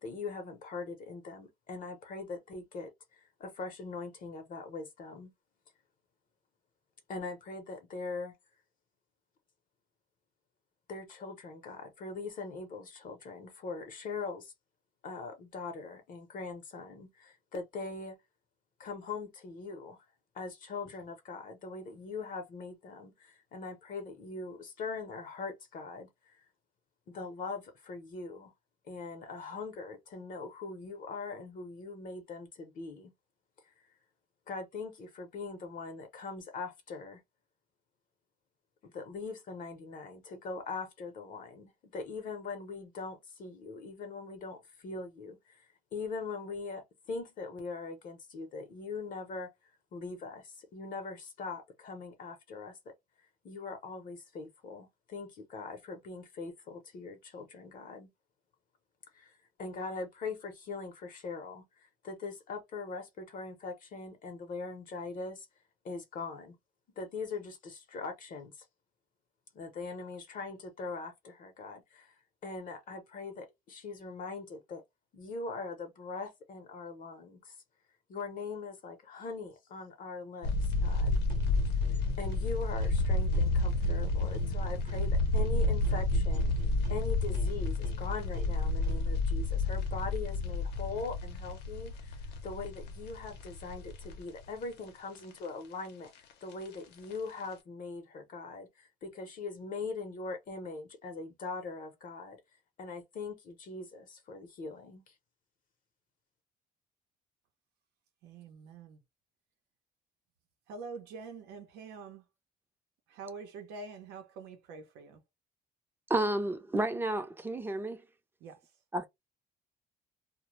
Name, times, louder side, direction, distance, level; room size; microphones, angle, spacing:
voice 1, 0.0-5.3 7.1-8.3 10.9-14.5 15.0-18.2 18.8-20.0 20.3-26.4 27.1-28.5 28.8-33.1 34.5-37.2 38.8-49.5 49.9-52.8 53.4-58.1 59.1-65.5 65.8-66.6 67.0-68.7 69.5-72.2 72.4-74.8 75.1-77.5 78.1-80.5 80.8-81.3 82.2-86.6 86.9-102.4 102.8-105.1, left 4 dB, 50° left, 0.7 m, -41 dB
sound 1, 80.4-94.5 94.9-95.0 95.1-95.4 96.3-96.7 97.1-97.2 97.5-97.6, left 2 dB, 90° left, 0.7 m, -30 dB
sound 2, 81.3-83.0 83.3-85.1 85.4-89.1, right 6 dB, 50° right, 0.8 m, -47 dB
voice 2, 108.2-109.0 110.7-112.2 113.1-115.2 118.4-118.6, right 4 dB, 85° right, 0.6 m, -45 dB
voice 3, 116.1-118.0 118.9-119.1, right 1 dB, 15° right, 0.5 m, -31 dB
2.1 x 2.0 x 3.0 m
cardioid pair, 110°, 17 cm